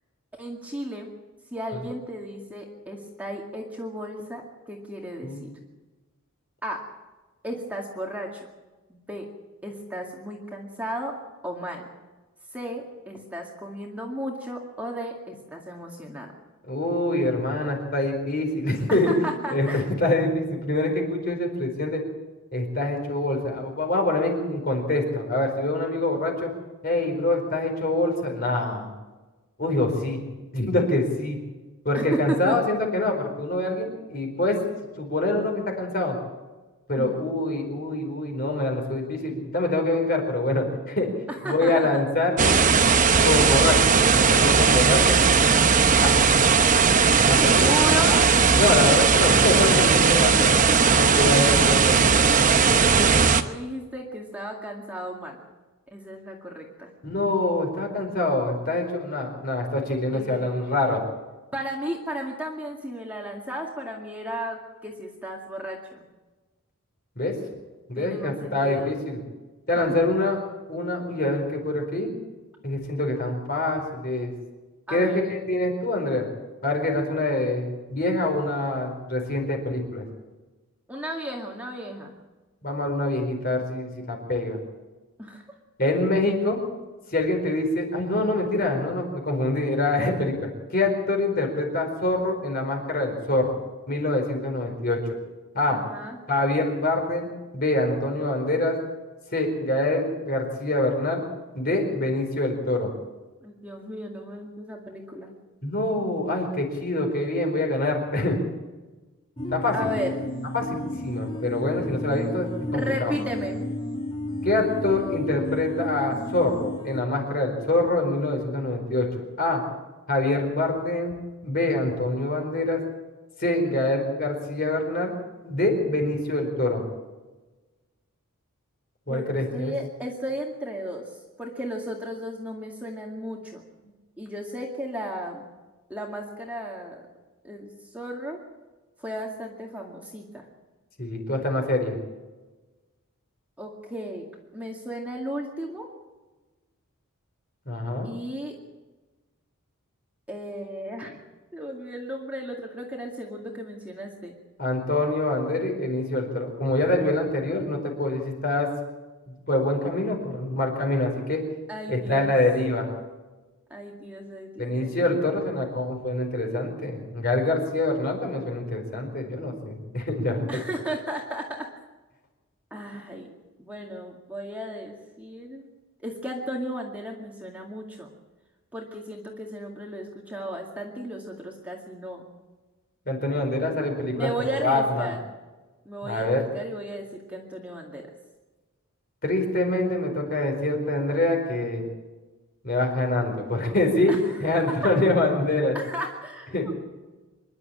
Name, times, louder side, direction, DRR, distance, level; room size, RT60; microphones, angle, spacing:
voice 1, 0.4-1.1 1.5-5.5 6.6-6.8 7.4-8.5 8.9-9.3 9.6-11.1 11.4-11.8 12.5-16.3 18.9-19.9 31.9-32.6 37.0-37.3 41.3-41.9 47.4-48.3 52.7-55.4 55.9-56.9 60.1-61.0 61.5-66.0 68.0-69.0 74.9-75.2 80.9-82.1 85.2-85.4 95.7-96.2 103.4-105.3 109.7-110.2 112.7-113.6 129.1-131.1 131.4-133.6 134.2-135.4 135.9-137.0 137.4-138.4 139.0-140.5 143.6-144.3 144.5-145.9 148.0-148.6 150.3-151.2 151.5-154.3 161.7-162.4 163.7-165.3 170.5-171.7 172.7-173.3 173.6-175.7 176.0-178.1 178.7-182.2 183.6-183.8 184.1-185.2 185.9-188.0 194.1-194.9 195.7-196.7, equal, 5° right, 0 dB, 2.2 m, -34 dB
voice 2, 16.7-22.0 22.5-26.5 26.8-28.9 29.6-30.2 30.5-31.4 31.8-34.6 35.0-36.2 36.9-41.1 41.4-42.6 43.2-43.8 44.1-45.2 46.0-46.4 47.3-47.8 48.6-50.5 51.0-52.0 57.0-61.0 67.2-67.3 67.9-69.2 69.7-70.4 70.7-72.1 72.6-74.3 74.9-76.3 76.6-80.0 82.6-84.6 85.8-86.6 87.1-90.3 90.7-93.5 93.9-95.0 95.5-95.8 96.3-97.3 97.5-98.8 99.3-101.2 101.5-102.9 105.6-108.4 109.5-109.9 110.5-113.1 114.4-119.1 119.4-119.6 120.1-121.2 121.4-122.8 123.4-125.1 125.4-126.8 129.1-129.7 141.0-142.0 147.7-148.1 154.6-158.7 159.3-161.4 161.9-162.9 164.6-170.6 183.1-185.1 186.0-186.4 189.2-191.9 192.6-194.1 194.4-195.8 196.5-196.7, left 2 dB, 40° left, 3 dB, 4.6 m, -25 dB
sound 1, 42.4-53.4, right 5 dB, 35° right, 0.9 m, -18 dB
sound 2, 109.4-117.0, left 1 dB, 25° left, 2.6 m, -32 dB
25.5 x 11.5 x 8.8 m, 1.2 s
head